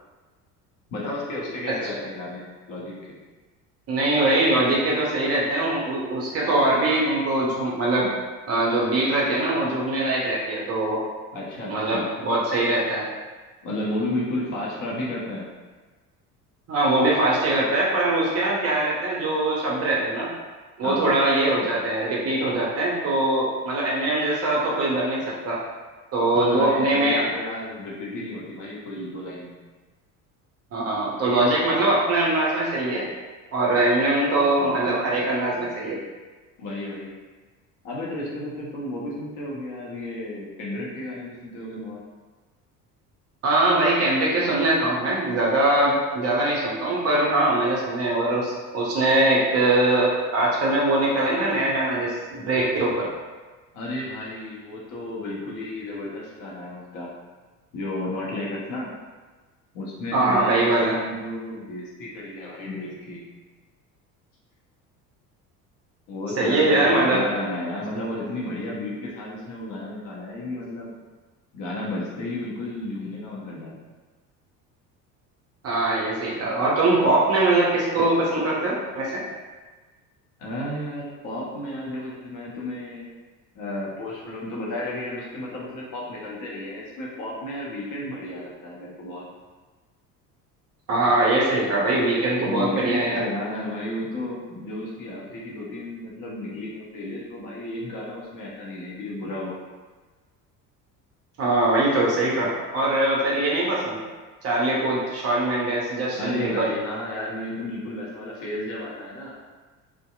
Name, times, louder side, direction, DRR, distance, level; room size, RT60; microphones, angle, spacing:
voice 1, 0.9-2.4 2.7-3.2 11.3-12.1 13.6-15.5 20.8-21.1 26.3-29.5 36.6-37.1 37.8-42.0 53.7-57.1 57.7-58.9 59.7-63.2 66.1-70.9 71.5-73.7 80.4-83.1 83.5-89.3 92.4-99.6 106.2-109.4, left 1 dB, 40° left, -4 dB, 0.7 m, -32 dB
voice 2, 3.9-8.1 8.5-11.0 11.7-13.0 16.7-20.3 20.8-25.6 26.1-27.2 30.7-33.0 33.5-36.0 43.4-52.1 52.4-53.1 60.1-60.9 66.4-67.2 75.6-79.2 90.9-93.2 101.4-104.0 104.4-106.7, right 2 dB, 30° right, -4 dB, 0.6 m, -22 dB
2.7 x 2.1 x 2.2 m, 1.3 s
figure-of-eight pair, 60°, 48 cm